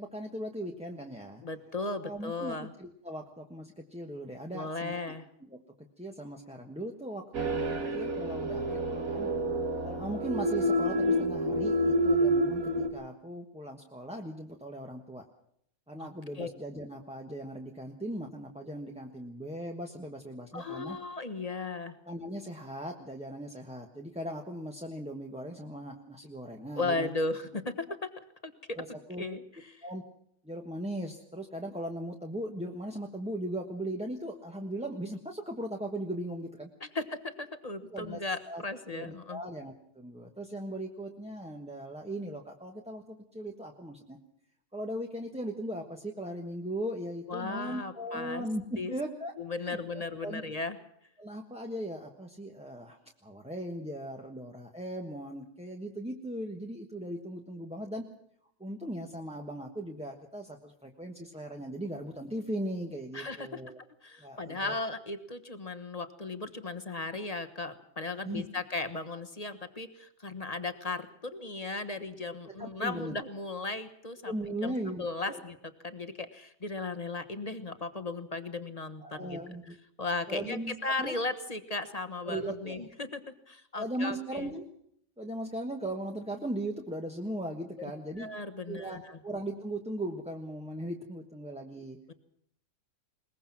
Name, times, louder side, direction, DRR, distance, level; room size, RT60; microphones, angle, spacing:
voice 1, 0.0-1.4 2.0-5.1 5.4-7.2 7.9-9.3 9.8-15.2 15.9-21.0 22.0-27.1 28.8-29.2 29.8-30.0 30.4-36.7 37.9-38.2 38.5-38.6 38.9-44.2 44.7-48.6 48.9-49.3 49.6-50.4 51.2-53.0 53.2-58.0 58.6-63.8 64.2-64.8 68.2-68.4 72.6-73.2 74.2-75.4 79.0-79.7 80.3-81.2 82.2-82.9 83.7-84.6 85.2-88.3 88.7-92.0, right 1 dB, 5° right, 1 dB, 1.2 m, -38 dB
voice 2, 1.4-2.7 4.5-5.2 16.0-16.1 16.4-16.5 20.5-22.0 26.8-27.9 28.4-28.8 29.2-29.4 29.7-29.8 36.8-39.4 47.3-48.5 48.8-48.9 49.4-50.8 63.1-63.6 64.0-74.3 74.6-75.6 75.8-79.4 80.0-83.2 83.5-84.5 87.8-87.9 88.2-89.0 92.1-92.2, left 3 dB, 25° left, 8 dB, 1.2 m, -36 dB
sound 1, 7.3-12.9, equal, 55° right, 2.3 m, -28 dB
21.5 x 20.5 x 6.1 m, 0.71 s
omnidirectional pair, 1.8 m